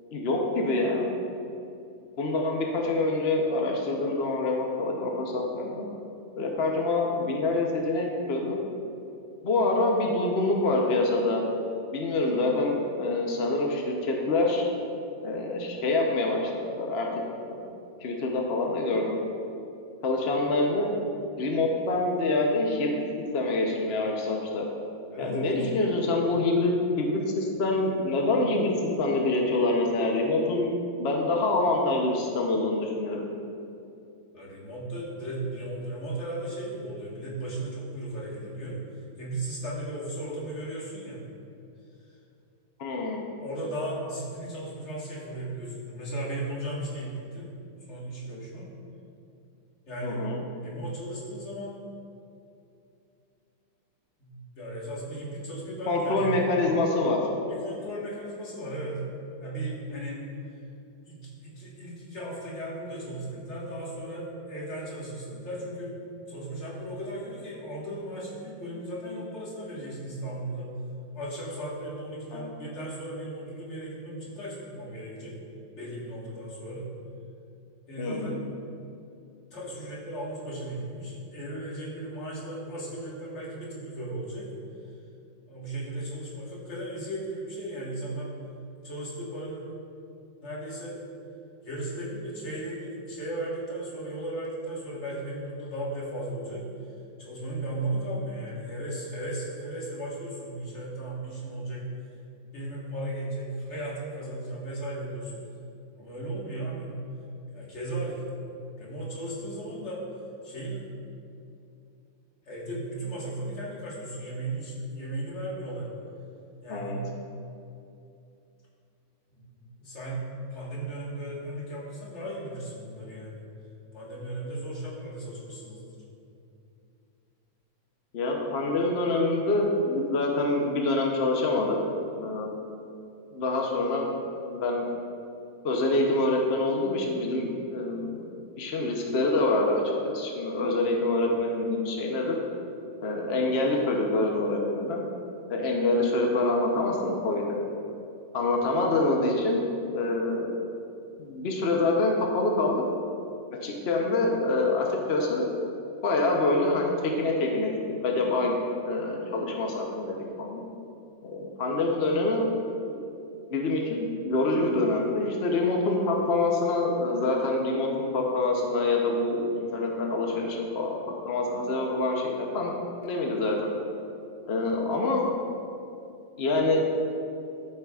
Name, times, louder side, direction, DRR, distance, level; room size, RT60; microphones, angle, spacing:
voice 1, 0.1-1.1 2.2-5.9 6.4-8.6 9.4-11.4 11.9-14.6 15.2-17.1 17.5-17.6 18.0-19.2 20.0-21.0 21.4-23.0 23.3-24.7 25.2-28.7 29.0-33.3 42.8-43.2 50.0-50.4 55.9-57.2 72.3-72.5 78.0-78.4 116.7-117.0 128.1-131.8 132.1-132.5 133.3-134.1 134.4-134.8 135.6-138.3 138.6-142.4 143.0-145.0 145.5-147.6 148.3-149.6 149.9-150.6 151.2-152.8 153.6-155.5 156.0-158.5 158.9-160.6 161.2-162.5 162.9-163.0 163.5-171.0 171.2-172.7 173.0-173.7 174.5-175.3 176.4-176.9, left 2 dB, 75° left, 0 dB, 0.5 m, -26 dB
voice 2, 25.1-25.6 34.3-38.8 39.2-41.2 42.1-42.2 43.4-47.5 47.9-48.7 49.9-51.8 54.2-56.7 57.4-59.0 59.4-60.5 61.0-65.9 66.3-70.7 71.1-75.3 75.7-76.9 77.9-78.4 79.5-84.5 85.5-88.3 88.8-89.7 90.4-91.0 91.6-96.6 97.2-101.9 102.4-105.4 106.0-106.9 107.5-108.2 108.8-110.0 110.4-110.8 112.4-115.9 116.6-117.0 119.4-120.2 120.5-123.4 123.9-126.0, right 1 dB, 40° left, -5 dB, 1.7 m, -36 dB
12.5 x 5.8 x 2.3 m, 2.6 s
omnidirectional pair, 2.1 m